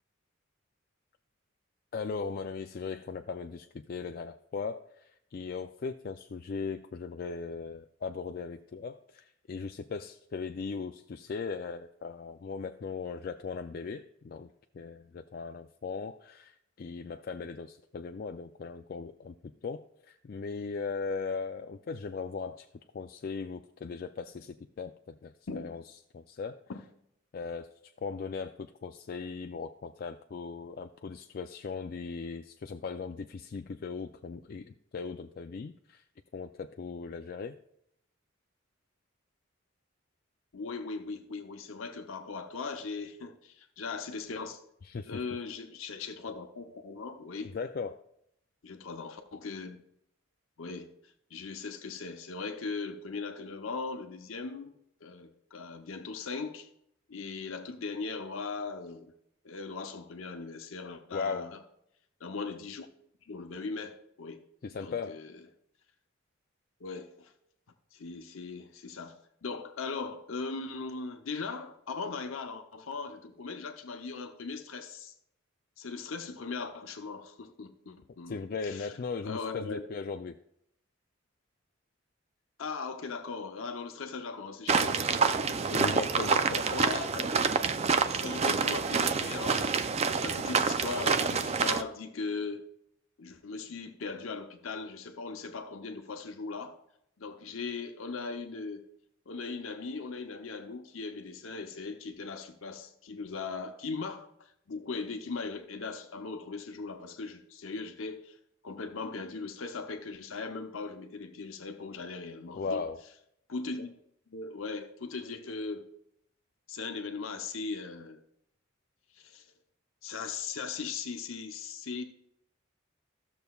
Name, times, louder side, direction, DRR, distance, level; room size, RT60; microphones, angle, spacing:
voice 1, 1.9-14.5 14.7-19.3 19.6-22.7 22.9-25.8 26.1-26.6 27.3-36.0 36.3-37.6 44.9-45.2 47.5-48.0 61.1-61.5 64.6-65.2 78.3-80.4 85.4-86.8 112.5-113.0, left 5 dB, 45° left, 6 dB, 0.3 m, -38 dB
voice 2, 40.5-44.6 45.0-47.5 48.6-49.8 50.6-50.9 51.3-54.7 55.0-56.7 57.1-59.1 59.4-61.6 62.2-62.8 63.2-64.4 64.7-65.4 66.8-67.3 67.9-75.1 75.8-78.9 79.2-79.8 82.6-85.0 85.5-86.0 86.7-87.4 88.2-89.7 90.2-92.6 93.2-96.8 97.2-98.8 99.3-108.4 108.6-112.9 113.5-113.9 114.3-115.8 116.7-118.2 119.1-119.5 120.0-122.0, left 4 dB, 85° left, 5 dB, 0.7 m, -39 dB
sound 1, 84.7-91.8, right 5 dB, 30° right, 0.4 m, -27 dB
14.5 x 6.7 x 2.3 m, 0.75 s
head